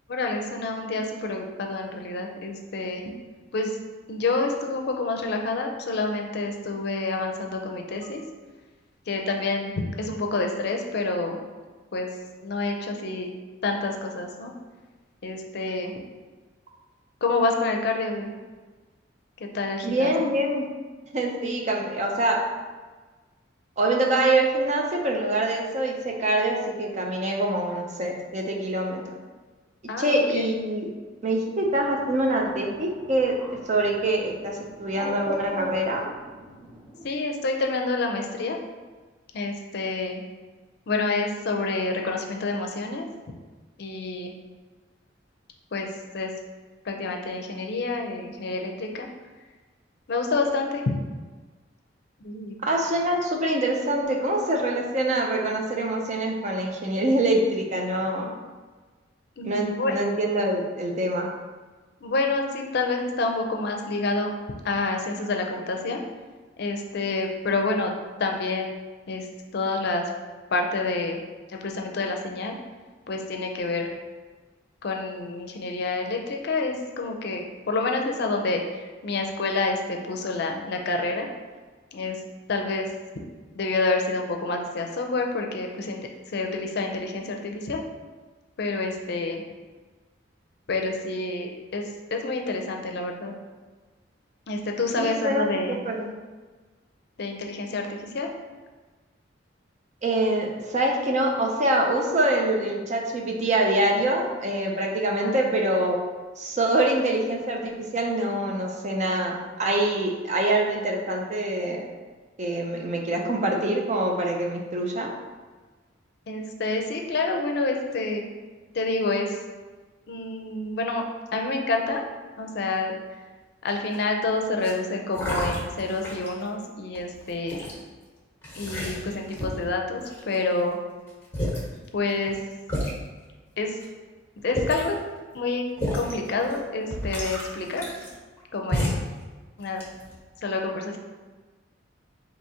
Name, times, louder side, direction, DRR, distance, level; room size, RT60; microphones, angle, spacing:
voice 1, 0.1-3.0 3.5-3.7 4.1-8.2 9.1-11.4 11.9-12.1 12.4-13.3 13.6-14.5 15.2-15.9 17.2-18.3 19.4-20.3 29.9-30.5 37.0-38.6 39.3-40.2 40.9-43.1 43.8-44.3 45.7-45.9 46.1-46.3 46.8-49.1 50.1-51.0 52.2-52.6 59.4-59.9 62.0-64.3 64.6-66.0 66.6-67.9 68.2-68.7 69.1-69.3 69.5-70.1 70.5-71.2 71.5-72.6 73.1-73.9 74.8-81.3 81.9-82.2 82.5-82.9 83.5-86.0 86.3-87.8 88.6-89.4 90.7-91.8 92.1-93.3 94.5-95.8 97.2-98.3 105.2-105.4 116.3-118.3 118.7-119.4 120.1-121.0 121.3-122.0 122.4-123.0 123.6-127.6 128.5-130.8 131.9-132.4 133.6-133.8 134.4-135.0 135.3-135.6 135.9-137.8 138.5-139.0 139.6-139.8 140.4-141.0, left 3 dB, 60° left, 3 dB, 0.5 m, -28 dB
voice 2, 19.8-20.7 21.1-22.4 23.8-29.0 30.0-30.9 31.2-33.4 33.7-36.1 52.6-58.3 59.4-61.3 95.0-96.1 100.0-106.0 106.4-111.9 112.4-115.1, right 1 dB, 40° right, 1 dB, 0.5 m, -25 dB
Bird, 31.6-37.1, right 1 dB, 5° right, 0.8 m, -38 dB
sound 1, 123.7-124.1 124.6-124.7 125.1-126.4 126.9-127.7 128.4-129.7 130.1-130.6 131.1-131.2 131.3-131.6 132.3-132.4 132.7-132.9 133.8-133.9 134.4-134.9 135.8-136.1 136.5-136.6 136.9-138.4 138.7-139.1 139.6-140.2, left 1 dB, 10° left, 1.1 m, -30 dB
4.8 x 2.8 x 2.8 m, 1.3 s
head